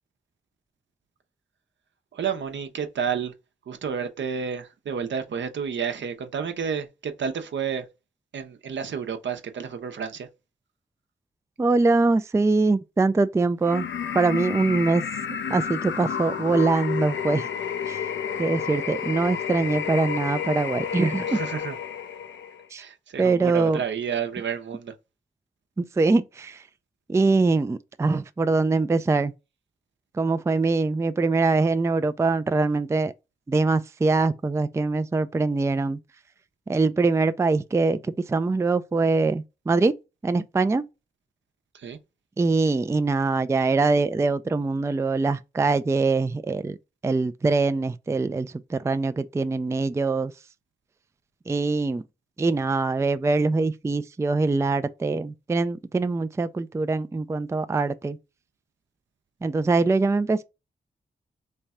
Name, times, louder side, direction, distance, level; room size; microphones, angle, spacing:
voice 1, 2.1-3.3 3.7-7.9 8.3-10.3 21.3-21.8 22.8-24.9 41.7-42.0, right 7 dB, 70° right, 0.8 m, -30 dB
voice 2, 11.6-13.9 14.1-15.0 15.5-17.5 17.9-18.1 18.4-21.4 22.7-22.8 23.2-23.8 25.8-26.6 27.1-29.3 30.2-33.1 33.5-36.0 36.7-38.0 38.3-39.9 40.2-40.8 42.4-46.8 47.0-50.3 51.5-52.0 52.4-58.2 59.4-60.4, right 3 dB, 15° right, 0.3 m, -23 dB
sound 1, 13.6-22.7, left 7 dB, 75° left, 0.6 m, -31 dB
3.2 x 2.3 x 4.2 m
supercardioid pair, 45°, 20 cm